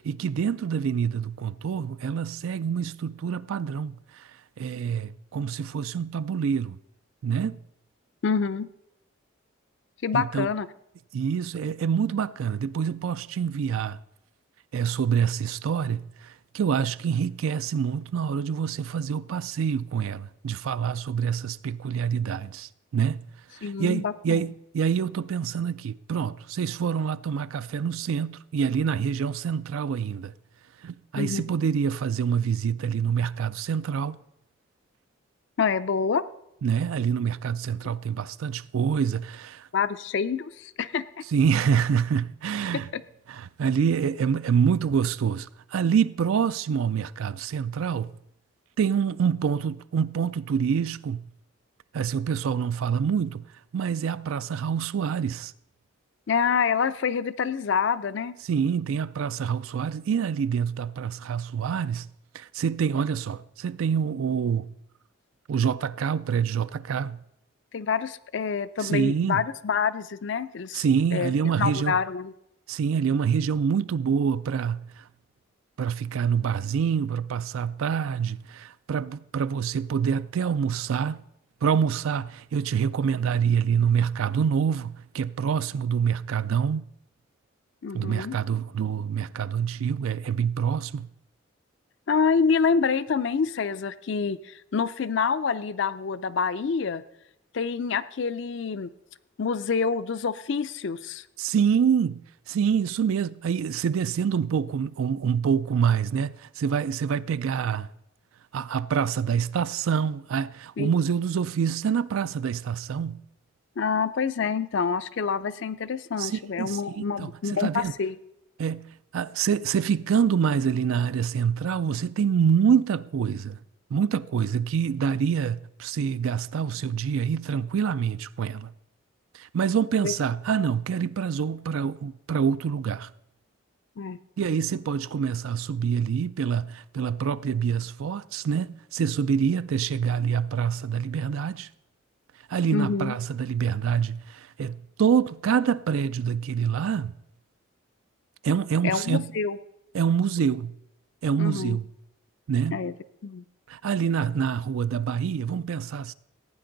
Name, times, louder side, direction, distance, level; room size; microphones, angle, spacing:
voice 1, 0.1-4.3 4.6-6.8 7.2-7.6 10.1-10.5 11.1-14.0 14.7-23.2 23.6-30.3 30.8-34.2 36.6-39.7 41.3-42.9 43.3-48.1 48.8-51.3 51.9-53.5 53.7-55.5 58.4-62.1 62.3-64.7 65.5-67.2 68.8-69.4 70.7-72.0 72.7-75.0 75.8-81.2 81.6-86.8 87.9-91.1 101.4-107.9 108.5-113.2 116.2-117.9 118.6-123.6 123.9-128.7 129.3-133.1 134.4-141.7 142.5-147.2 148.4-149.3 149.9-150.8 151.2-151.8 152.5-152.8 153.7-156.1, right 7 dB, 80° right, 0.4 m, -26 dB
voice 2, 8.2-8.7 10.0-10.7 23.6-24.4 31.1-31.4 35.6-36.2 39.7-41.0 42.9-43.0 56.3-58.3 67.7-70.8 71.1-71.3 71.6-72.3 87.8-88.4 92.1-97.0 97.5-98.9 99.4-101.2 110.8-110.9 113.8-118.2 130.0-130.1 134.0-134.2 142.7-143.2 148.8-149.6 151.4-151.8 152.7-152.9 153.2-153.4, left 5 dB, 60° left, 0.4 m, -27 dB
16.0 x 9.3 x 3.9 m
head